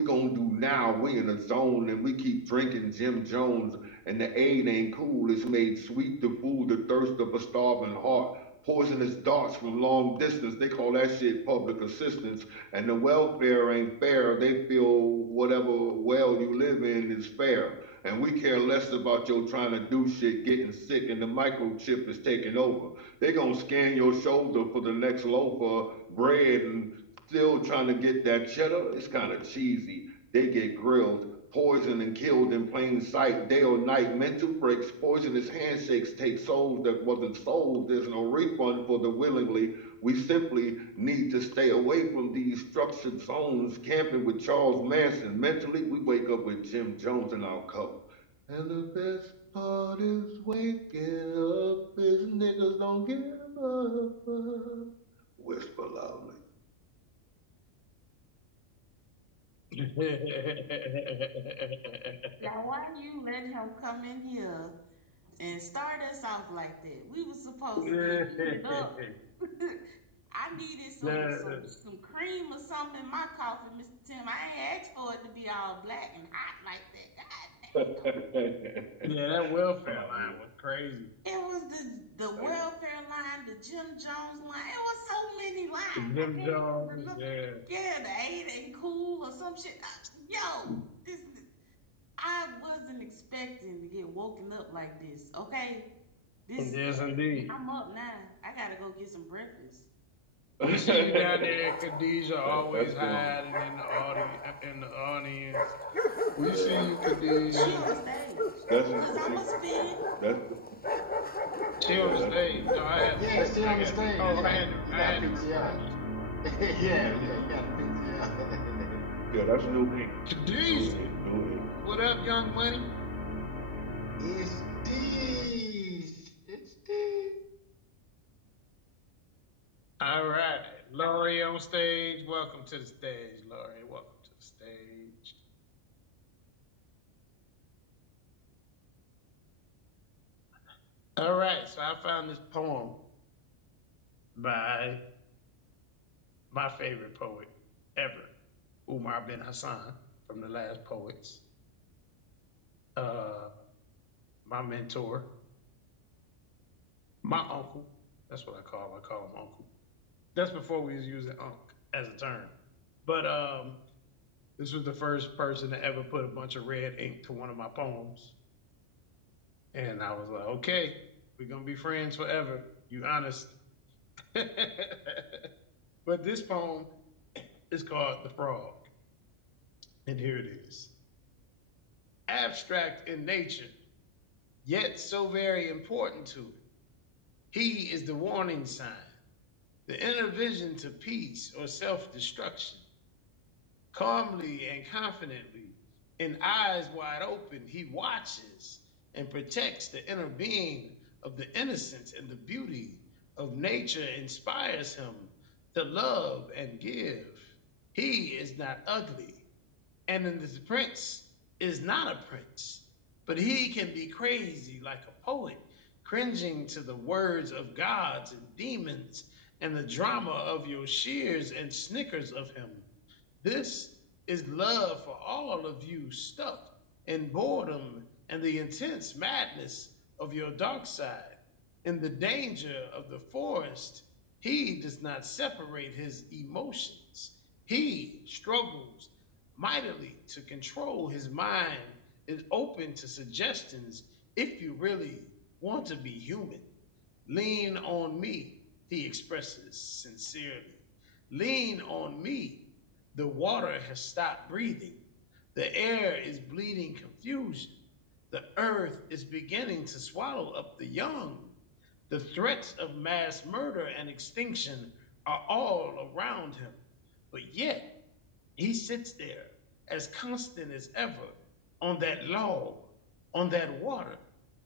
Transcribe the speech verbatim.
gonna do now? We in a zone and we keep drinking Jim Jones and the aid ain't cool. It's made sweet to fool the thirst of a starving heart. Poisonous darts from long distance, they call that shit public assistance. And the welfare ain't fair. They feel whatever well you live in is fair. And we care less about your trying to do shit, getting sick, and the microchip is taking over. They gonna scan your shoulder for the next loaf of bread and still trying to get that cheddar. It's kind of cheesy. They get grilled, poisoned and killed in plain sight, day or night. Mental breaks, poisonous handshakes take souls that wasn't sold. There's no refund for the willingly. We simply need to stay away from these structured zones, camping with Charles Manson. Mentally, we wake up with Jim Jones in our cup. And the best part is waking up is niggas don't give up. Whisper loudly. Now, why you let him come in here and start us off like that? We were supposed to get it up. I needed some, some some cream or something in my coffee, Mister Tim. I ain't asked for it to be all black and hot like that. God. Yeah, that welfare line was crazy. It was the the welfare line, the Jim Jones line. It was so many lines. The Jim Jones, yeah. Yeah, the aid ain't cool or some shit. Yo, this I wasn't expecting to get woken up like this. Okay, this. Yes, indeed. I'm up now. I gotta go get some breakfast. You see me down there, Khadijah, always hiding in the audience. In the audience. We see you, Khadijah. She on stage. That's Cause I'm a spin. That's she on the stage. So I had yeah, she on the stage. Oh, I had to. I had to. Yeah, yeah, you got a picture. Yeah, that's new ink. Khadijah. What up, Young Money? It's Deez. It's Deez. All right, Laurie on stage. Welcome to the stage, Laurie. Welcome to the stage. All right, so I found this poem by my favorite poet ever, Umar bin Hassan, from The Last Poets. Uh, my mentor, my uncle. That's what I call him. I call him uncle. That's before we was using unk as a term. But um, this was the first person to ever put a bunch of red ink to one of my poems. And I was like, okay, we're going to be friends forever. You honest. But this poem is called The Frog. And here it is. Abstract in nature, yet so very important to it. He is the warning sign, the inner vision to peace or self-destruction. Calmly and confidently, in eyes wide open, he watches and protects the inner being of the innocence and the beauty of nature, inspires him to love and give. He is not ugly, and in the prince is not a prince, but he can be crazy like a poet, cringing to the words of gods and demons and the drama of your shears and snickers of him. This is love for all of you stuck in boredom and the intense madness of your dark side. In the danger of the forest, he does not separate his emotions. He struggles mightily to control his mind, is open to suggestions if you really want to be human. Lean on me, he expresses sincerely. Lean on me. The water has stopped breathing. The air is bleeding confusion. The earth is beginning to swallow up the young. The threats of mass murder and extinction are all around him. But yet, he sits there as constant as ever on that log, on that water,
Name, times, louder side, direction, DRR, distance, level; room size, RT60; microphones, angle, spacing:
voice 1, 0.0-26.9 27.3-30.0 30.3-31.3 31.5-47.9 48.5-49.3 49.5-54.9 55.4-56.3 77.7-78.8 79.4-79.5 80.0-80.3 82.4-82.5 100.6-101.3 102.5-103.3 106.5-106.9 108.7-109.0 109.3-109.4 110.2-110.6 111.9-112.6 119.3-120.1 120.7-121.6, right 3 dB, 85° right, 7 dB, 2.2 m, -28 dB
voice 2, 59.8-62.1 67.8-69.1 71.0-71.7 79.0-81.1 86.0-87.6 90.7-90.8 96.6-97.5 100.6-105.6 106.4-107.8 111.8-113.3 113.6-115.8 116.8-117.3 120.3-121.1 121.8-122.9 130.0-134.0 134.4-135.1 140.7-140.8 141.2-142.9 144.4-145.0 146.5-147.5 148.0-148.3 148.9-149.9 150.3-151.4 153.0-153.6 154.5-155.2 157.2-157.8 158.3-159.5 160.4-161.6 161.9-162.5 163.1-163.8 164.6-168.3 169.7-171.0 171.4-172.6 172.9-173.4 174.3-175.4 176.1-176.9 177.3-178.7 180.1-180.9 182.3-183.7 184.6-186.5 187.5-189.1 189.9-192.8 193.9-195.7 196.2-198.8 199.1-200.9 201.2-202.9 203.4-205.3 205.7-207.5 207.9-209.3 210.1-211.2 211.6-212.8 213.3-222.8 223.4-223.9 224.3-226.6 227.1-228.0 228.3-229.9 230.2-231.3 231.8-233.9 234.4-237.3 237.7-238.9 239.6-242.0 242.3-244.0 244.4-245.2 245.6-246.6 247.3-248.5 248.9-250.6 251.3-252.5 253.1-255.0 255.6-257.7 258.3-261.5 262.1-264.9 265.3-266.7 267.3-267.8 268.6-269.5 269.9-271.3 271.8-272.7 273.3-274.2, left 6 dB, 85° left, 11 dB, 1.6 m, -34 dB
voice 3, 62.4-64.7 65.3-68.9 69.4-70.0 70.3-77.8 81.2-87.2 87.7-90.8 91.1-91.4 92.2-95.9 96.5-99.8 107.5-108.6 109.0-110.0, right 1 dB, 15° right, 5 dB, 2.0 m, -38 dB
Bark, 101.4-102.3 103.2-104.8 105.5-113.6, left 1 dB, 15° left, 0.4 m, -33 dB
sound 1, 111.7-125.4, left 1 dB, 70° left, 3.3 m, -36 dB
voice 4, 113.2-115.8 116.4-119.0 124.2-124.6 124.8-127.4, left 2 dB, 35° left, 6 dB, 1.9 m, -33 dB
14.0 x 10.5 x 7.2 m, 0.77 s
omnidirectional pair, 1.3 m